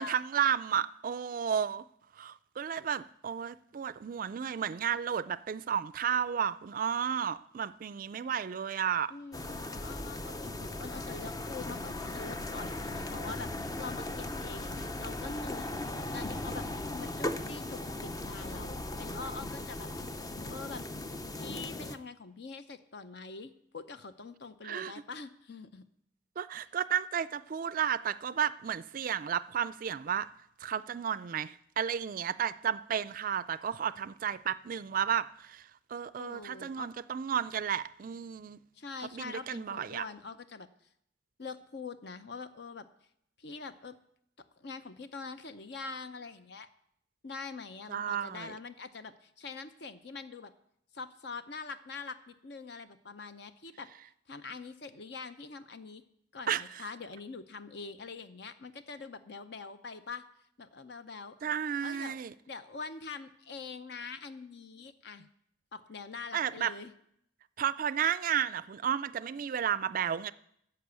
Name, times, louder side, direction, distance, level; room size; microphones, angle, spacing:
voice 1, 0.0-1.8 2.1-9.1 24.6-24.9 26.4-30.3 30.6-38.6 39.0-40.0 47.9-48.6 56.5-56.9 61.4-62.3 66.3-66.7 67.6-70.3, right 8 dB, 45° right, 0.3 m, -32 dB
voice 2, 9.1-16.7 17.0-19.9 20.5-20.8 21.3-25.8 36.2-36.9 38.8-40.7 41.4-42.9 43.4-44.0 44.6-46.7 47.2-50.5 50.9-53.9 54.3-56.0 56.3-60.2 60.6-61.4 61.8-65.3 65.7-66.9, left 4 dB, 60° left, 0.7 m, -44 dB
sound 1, 9.3-22.0, left 2 dB, 20° left, 0.5 m, -38 dB
10.0 x 6.8 x 8.2 m
head